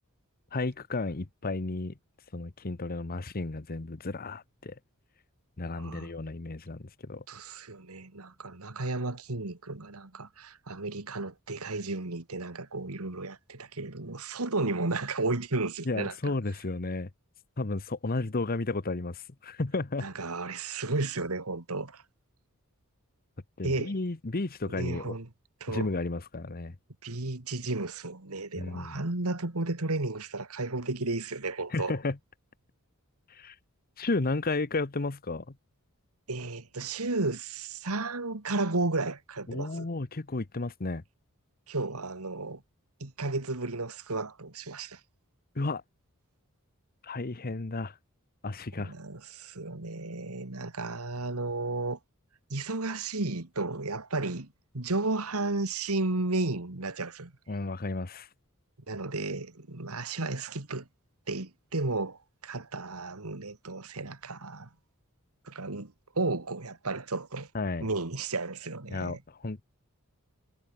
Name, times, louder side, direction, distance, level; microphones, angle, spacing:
voice 1, 0.5-1.9 2.3-4.8 5.6-7.2 15.8-17.1 17.6-20.1 23.6-25.2 25.7-26.7 28.6-29.0 31.7-32.2 33.3-33.6 34.0-35.5 39.5-41.0 45.5-45.8 47.0-48.0 48.4-48.9 57.5-58.3 67.5-67.9 68.9-69.6, left 3 dB, 40° left, 1.0 m, -33 dB
voice 2, 5.8-6.1 7.3-16.3 20.0-22.0 23.6-23.9 24.7-25.3 25.6-25.9 27.0-32.0 36.3-39.9 41.7-42.6 43.0-45.0 48.8-52.0 52.5-54.5 54.7-57.3 58.9-60.9 61.3-64.7 65.5-67.5 67.8-69.2, right 3 dB, 75° right, 2.1 m, -33 dB
head